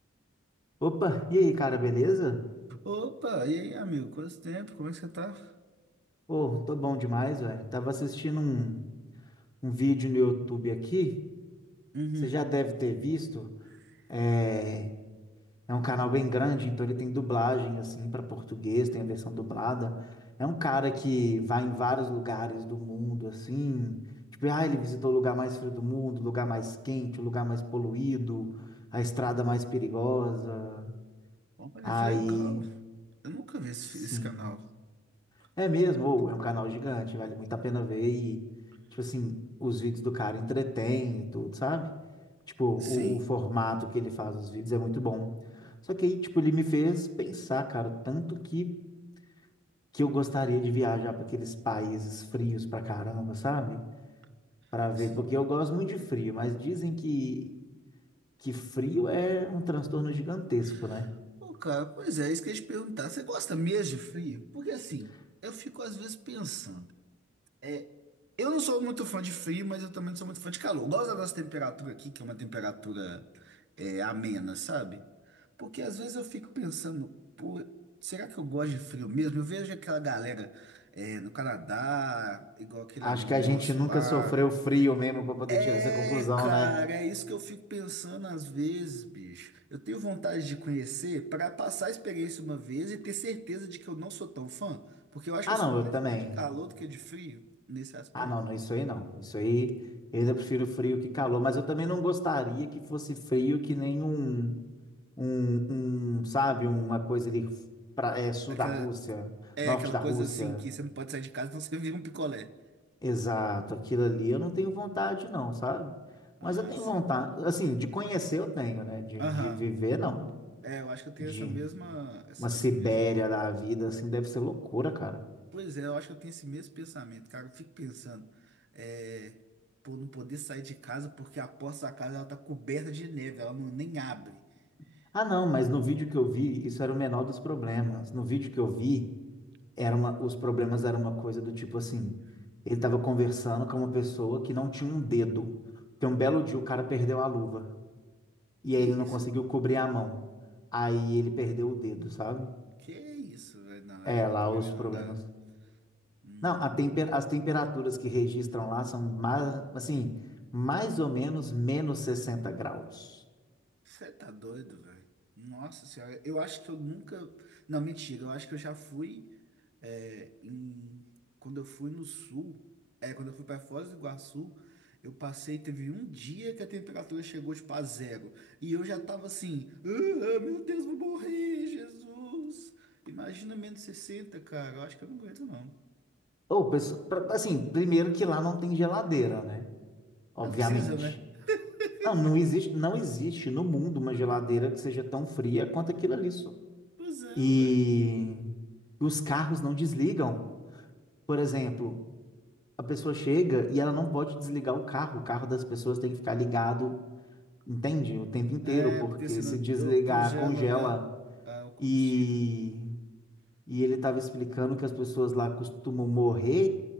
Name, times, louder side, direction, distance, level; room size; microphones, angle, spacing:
voice 1, 0.8-2.4 6.3-8.8 9.6-11.1 12.2-13.5 14.1-14.9 15.7-19.9 20.4-24.0 24.4-28.5 28.9-30.9 31.8-32.6 34.1-34.5 35.6-38.4 38.9-41.9 42.6-45.3 45.6-48.8 49.9-53.8 54.7-57.5 58.4-61.1 83.0-85.8 86.1-86.7 95.5-96.4 98.1-99.7 100.1-104.5 105.2-107.5 108.0-109.3 109.6-110.6 113.0-115.9 116.4-120.3 121.2-121.5 122.4-125.2 135.1-139.1 139.8-142.2 142.7-145.5 146.0-147.7 148.6-150.2 150.7-152.5 154.0-155.2 156.4-160.1 160.5-163.2 186.5-189.6 190.3-191.1 192.0-196.4 197.4-198.5 199.0-200.4 201.3-202.0 202.8-207.0 207.7-211.0 211.8-213.0 213.7-216.7, left 1 dB, 20° left, 1.3 m, -29 dB
voice 2, 2.7-5.5 11.9-12.3 13.7-13.8 31.6-32.7 33.2-34.6 42.8-43.3 45.6-45.7 55.0-55.1 60.6-60.8 61.4-65.1 65.4-66.9 67.6-67.9 68.4-77.1 77.4-77.7 78.0-84.3 85.5-94.9 95.1-97.4 97.7-98.3 108.5-108.9 109.6-112.5 116.4-117.0 119.2-119.6 120.6-123.0 125.5-129.4 129.8-134.4 148.8-149.2 152.8-155.1 156.2-156.7 163.9-165.1 165.4-169.3 169.8-171.0 171.4-172.6 173.0-185.8 190.4-192.3 197.0-197.8 208.6-211.0 211.5-212.2, right 3 dB, 55° right, 0.8 m, -36 dB
27.0 x 11.5 x 9.2 m
head